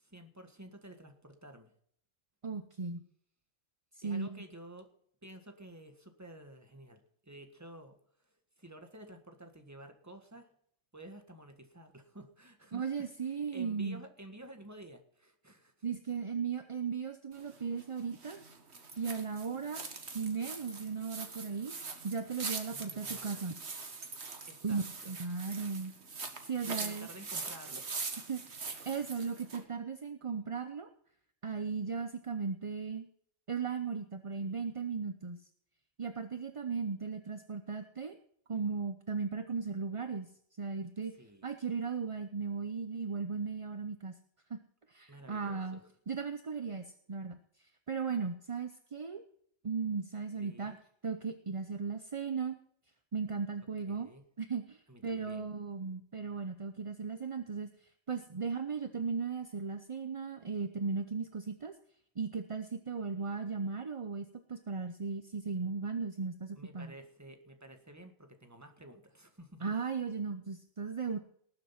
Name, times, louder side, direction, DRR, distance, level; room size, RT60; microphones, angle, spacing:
voice 1, 0.0-1.7 4.0-4.9 5.2-8.0 8.2-10.5 10.9-15.7 22.7-23.4 24.5-25.1 26.7-27.8 41.2-41.6 45.1-45.8 50.4-50.8 53.9-54.2 54.9-55.5 66.5-69.7, right 1 dB, 15° right, 6 dB, 1.6 m, -52 dB
voice 2, 2.4-3.0 3.9-4.4 12.7-14.0 15.8-18.4 19.0-19.9 20.1-21.7 22.0-23.6 24.6-25.9 26.4-27.1 28.3-28.6 28.9-30.9 31.4-33.1 33.5-35.5 36.0-38.2 38.5-40.3 40.6-41.1 41.4-44.2 44.5-44.6 44.9-45.8 46.1-49.2 49.6-50.7 51.0-52.6 53.1-54.1 54.4-61.7 62.2-66.9 69.6-71.2, right 5 dB, 35° right, 8 dB, 0.6 m, -37 dB
Walking through grass, 17.3-29.6, right 4 dB, 60° right, 1.9 m, -43 dB
19.0 x 7.5 x 5.8 m, 0.65 s
omnidirectional pair, 1.3 m